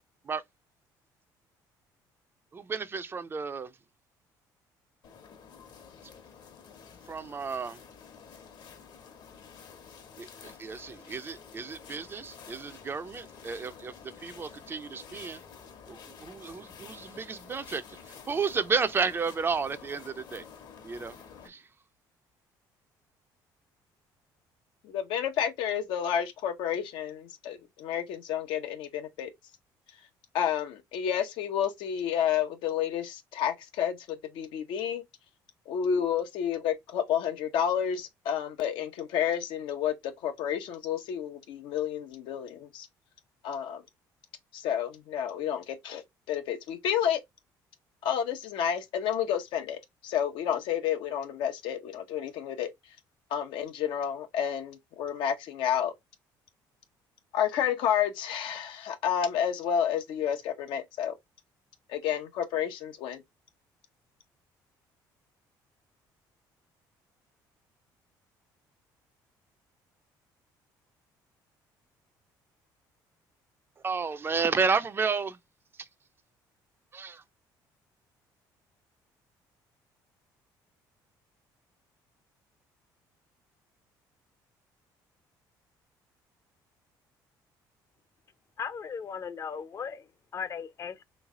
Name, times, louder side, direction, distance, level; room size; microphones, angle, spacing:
voice 1, 2.5-3.7 7.1-7.8 10.2-13.9 14.2-15.4 15.9-20.4 20.8-21.2 21.4-21.6 73.8-75.4 75.8-75.9 76.9-77.2, right 5 dB, 30° right, 0.4 m, -32 dB
sound 1, 5.0-21.5, left 6 dB, 60° left, 1.1 m, -50 dB
voice 2, 24.8-29.3 30.3-35.0 35.7-42.9 43.4-43.8 44.5-46.0 46.3-47.2 48.0-52.7 53.3-55.9 57.3-61.1 61.9-63.2, left 9 dB, 80° left, 0.8 m, -30 dB
voice 3, 88.6-90.0 90.3-91.0, left 6 dB, 40° left, 0.6 m, -37 dB
3.2 x 3.2 x 3.6 m
cardioid pair, 105°, 8 cm